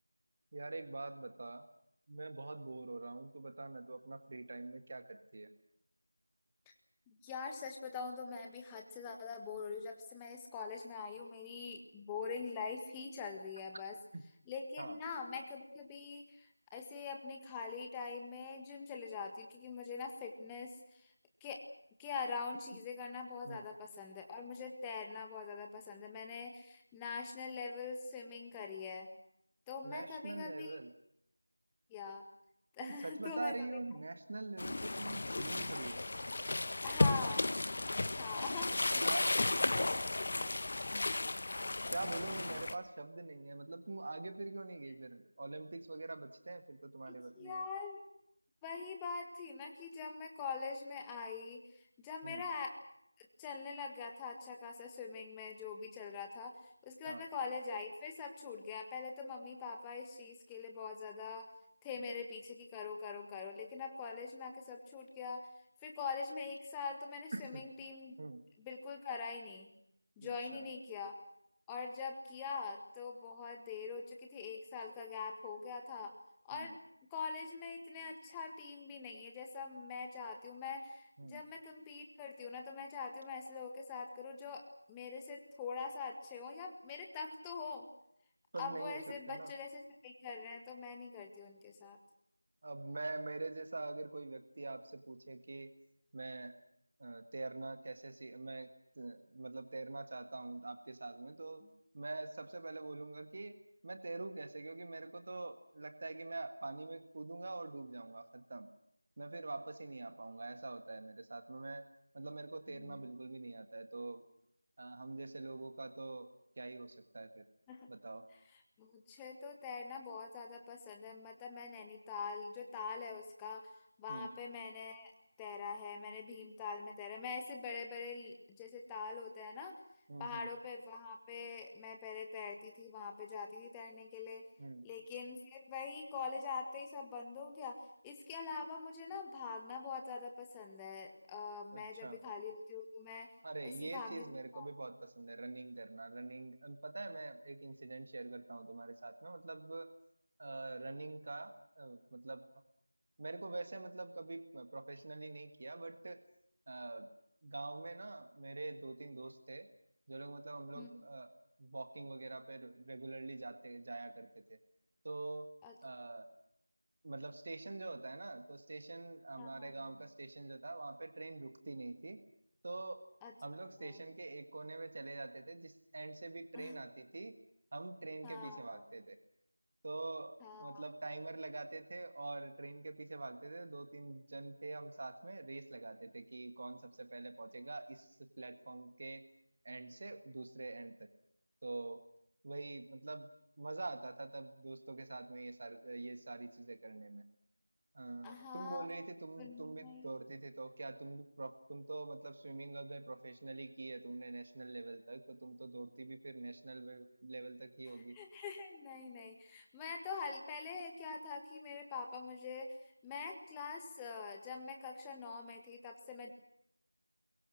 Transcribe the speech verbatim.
यार एक बात बता। मैं बहुत बोर हो रहा हूँ, तू बता ना, तू अपना फ्री टाइम में क्या करती है? यार सच बताऊं तो मैं भी हद से ज्यादा बोर हो रही हूँ। जब से मैं इस कॉलेज में आई हूँ मेरी बोरिंग लाइफ ही चल रही है बस। लेकिन हाँ। ना मैं कभी कभी ऐसे अपने खाली टाइम में जिम चले जाती हूँ, क्योंकि मुझे ना फिटनेस के के अराउंड चीजें करना बहुत हम्म। ज्यादा पसंद है, और मुझे तैरना बहुत ज्यादा पसंद है। मैंने नेशनल लेवल स्विमिंग करी है, तो मैं कभी नेशनल कभी लेवल? या सच तो बता मैं रही हो? कभी नेशनल लेवल पे तूने स्विमिंग करी है? हाँ हाँ यार, क्या बोलूं मैं, मेरे पास शब्द नहीं है। मतलब तुम आगे फिर क्यों नहीं गई? फिर ओलंपिक्स वगैरह बचते हैं फिर तो तुम्हारे लिए। यार वही बात थी ना कि जब मैं कॉलेज में आई, जब मेरा हम्म। ए- चलने लग गया था अच्छा खासा स्विमिंग में जो भी चल रहा था, उसके बाद मैं हाँ। कॉलेज आई फिर सब छूट गया। पहले तो मम्मी पापा इस चीज के लिए बहुत ज्यादा थे मेरे पीछे कि करो करो करो, लेकिन अब कॉलेज में आके सब छूट गया। फिर कॉलेज में एक साल तो मैंने स्विमिंग टीम हम्म। बिल्कुल करा ही नहीं, ज्वाइन ही अच्छा। नहीं किया। और जब किया तो बहुत देर हो चुकी थी, एक साल का गैप हो गया था। और हम्म। कॉलेज में इतने अच्छा टीम भी नहीं है जैसा मैं चाहती हूँ। मैं हम्म। जब मैं compete करती हूँ ना, तो मैं चाहती हूँ मैं ऐसे लोगों के साथ करूँ जो मेरे से थोड़ा सा अच्छे हो या मेरे तक तो हो। पर अब वो नहीं हो ऐसे सकता ना। बच्चों जैसे स्विमिंग कर रहे हैं तो मैं नहीं करती उनके साथ। अब मैं, मेरे जैसा अगर कोई व्यक्ति आपसे पूछे कि मैं अ, तैरना कैसे सी मैं त- मतलब तैरना चाहता हूँ आपके साथ में, तो मैं सबसे पहले बोलूंगा कि मैं तैरूं कैसे, क्योंकि मेरे को तो लगता है कि मैं पानी में कूदूंगा और डूब जाऊंगा, खत्म। मैं फिर वापस ही नहीं आ पाऊंगा, ऐसा होता है मेरे साथ में। मैं मतलब मेरे को तैरना बिल्कुल भी नहीं आता है, तो अ, हम जैसे लोगों का तो क्या ही हो सकता है फिर? बताओ। मुझे तो तैरना बहुत ज्यादा पसंद है। मतलब मैं नैनीताल जो ताल है उसका, वहां हम्म। पे मैंने तैरा है। मैंने भीमताल में तैरा। मैं ऐसे बड़े बड़े जैसे ताल होते हैं ना हम्म। हम्म। पहाड़ों पे, वहां पे मैं पहले तैरती थी, वहां पे जाती थी तैरने के लिए। हम्म। लेकिन फिर वही कॉलेज आते ही सब बंद हो गया। इसके अलावा मुझे ना भागना बहुत ज्यादा पसंद है। अ, मैं जब अच्छा। भी खाली होती हूँ तो मैं अरे ऐसी ये भागने चीज मेरे को भी बहुत पसंद है, रनिंग करना। रनिंग, पता है, मैं एक इंसिडेंट शेयर करता हूँ तुम्हारे साथ में। मतलब रनिंग का अ, मतलब मेरे को वैसे मतलब कभी प्रोफेशनली नहीं किया, बट गांव में ना मेरे दो तीन दोस्त थे जो लोग, मतलब हम लोग हम्म। वॉकिंग वगैरह पे रेगुलरली जाते जाया करते थे। तो अच्छा। मतलब स्टेशन जो होता है ना, तो स्टेशन, हाँ हमारे हाँ हाँ। गांव का स्टेशन जो था वहां पे ट्रेन रुकती नहीं थी। तो हम लोग अच्छा। स्टेशन के एक कोने में चले जाते थे, जिस एंड से भी ट्रेन आती थी हम ट्रेन के पीछे हाँ भागते थे। तो हाँ मतलब हाँ। टाइमर लगाते थे और ट्रेन के पीछे भागते थे। दो तीन जन थे हम, साथ में रेस लगाते थे कि कौन सबसे पहले पहुंचेगा इस प्लेटफॉर्म के एंड से दूसरे एंड तक। तो वही मतलब मजा आता था तब दोस्तों के साथ में ये सारी ये सारी चीजें करने में। अ, तुम हाँ बोल रही थी तुम तुम भी बिल्कुल। दौड़ती थी, तो क्या तुम भी प्रो- तुम तो मतलब स्विमिंग अगर प्रोफेशनली की है तुमने नेशनल लेवल तक, तो तुम तो दौड़ती भी फिर नेशनल लेवल तक ही होगी। नहीं नहीं, मैं तो हल पहले क्या था कि मेरे पापा मुझे, मैं क्लास अ, जब मैं कक्षा नौ में थी तब से मैं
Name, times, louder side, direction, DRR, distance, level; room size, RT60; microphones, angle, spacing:
voice 1, 0.5-1.7 2.1-5.5 14.1-14.2 14.8-15.0 23.4-23.6 29.8-30.9 32.8-36.0 38.9-40.0 41.9-47.6 52.2-52.4 57.1-57.2 67.3-67.6 68.2-68.4 70.2-70.7 76.5-76.7 81.2-81.4 88.5-89.5 92.6-95.7 96.1-96.6 97.0-98.7 98.9-101.7 101.9-108.7 109.2-111.9 112.1-114.2 114.8-116.3 116.6-117.4 117.9-118.3 124.1-124.3 130.1-130.5 134.6-134.9 141.7-142.2 143.4-149.9 150.4-152.5 153.2-156.2 156.7-157.1 157.4-159.7 160.1-164.6 165.0-165.5 165.8-166.3 167.0-172.2 172.6-173.0 173.4-177.4 177.7-179.2 179.8-189.3 189.6-191.1 191.6-192.0 192.4-193.3 193.6-197.2 197.9-208.2, right 2 dB, 35° right, 9 dB, 1.6 m, -45 dB
voice 2, 7.1-14.0 14.5-21.1 21.4-21.7 22.0-29.1 29.7-30.8 31.9-32.2 32.8-33.6 36.8-37.5 38.1-38.8 39.7-39.9 47.1-48.0 48.6-52.8 53.2-61.5 61.8-65.5 65.8-68.2 68.6-69.7 70.2-71.1 71.7-76.2 76.4-76.8 77.1-87.9 88.6-92.0 112.8-113.0 117.7-117.9 118.8-123.7 124.0-125.1 125.4-129.8 130.2-134.5 134.8-137.8 138.0-143.3 143.6-144.2 144.5-144.7 160.7-160.9 165.6-165.7 169.4-169.7 173.2-173.3 173.8-174.0 176.5-176.8 178.2-178.6 180.4-180.8 198.2-198.9 199.4-200.1 208.1-212.8 213.0-216.3, left 5 dB, 10° left, 4 dB, 1.7 m, -44 dB
sound 1, 34.6-42.7, left 2 dB, 40° left, 1.3 m, -34 dB
28.5 x 23.0 x 6.4 m, 0.75 s
figure-of-eight pair, 170°, 0 cm